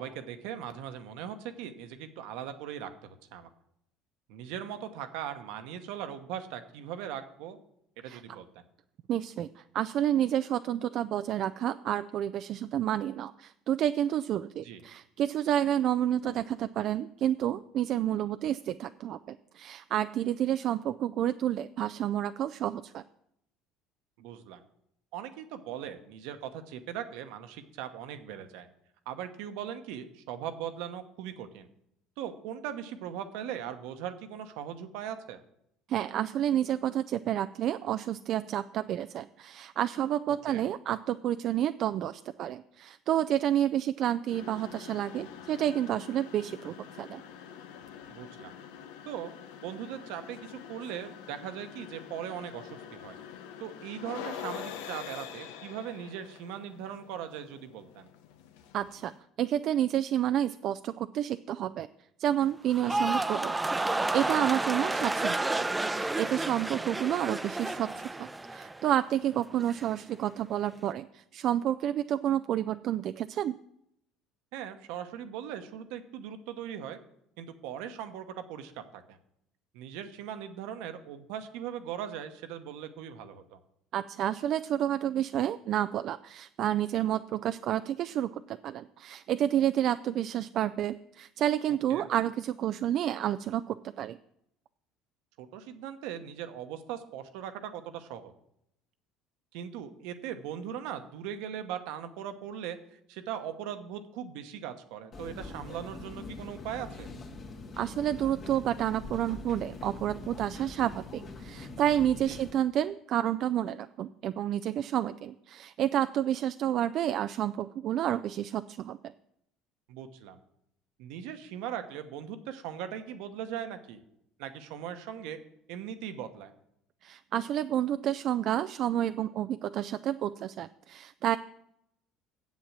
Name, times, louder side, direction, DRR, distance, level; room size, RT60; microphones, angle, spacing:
voice 1, 0.0-3.5 4.3-7.6 8.0-8.5 14.6-14.8 24.2-24.6 25.1-28.7 29.1-31.7 32.2-35.4 40.5-40.6 48.1-48.5 49.0-49.3 49.6-53.2 53.6-58.1 62.8-63.1 74.5-77.0 77.4-79.2 79.7-83.6 91.9-92.1 95.4-98.3 99.5-107.1 112.3-112.4 119.9-120.4 121.0-124.0 124.4-125.4 125.7-126.5, right 9 dB, 75° right, 8 dB, 1.0 m, -39 dB
voice 2, 9.1-23.0 35.9-47.2 58.7-59.1 59.4-61.9 62.2-73.6 83.9-94.2 107.8-119.0 127.0-131.4, right 11 dB, 55° right, 12 dB, 0.3 m, -30 dB
sound 1, 44.3-59.2, left 8 dB, 80° left, 0.8 m, -45 dB
sound 2, 62.7-69.0 69.3-69.8, right 2 dB, 15° right, 0.6 m, -31 dB
sound 3, 105.1-112.5, left 3 dB, 45° left, 1.8 m, -43 dB
7.7 x 7.4 x 7.3 m, 0.76 s
hypercardioid pair, 75°, 0 cm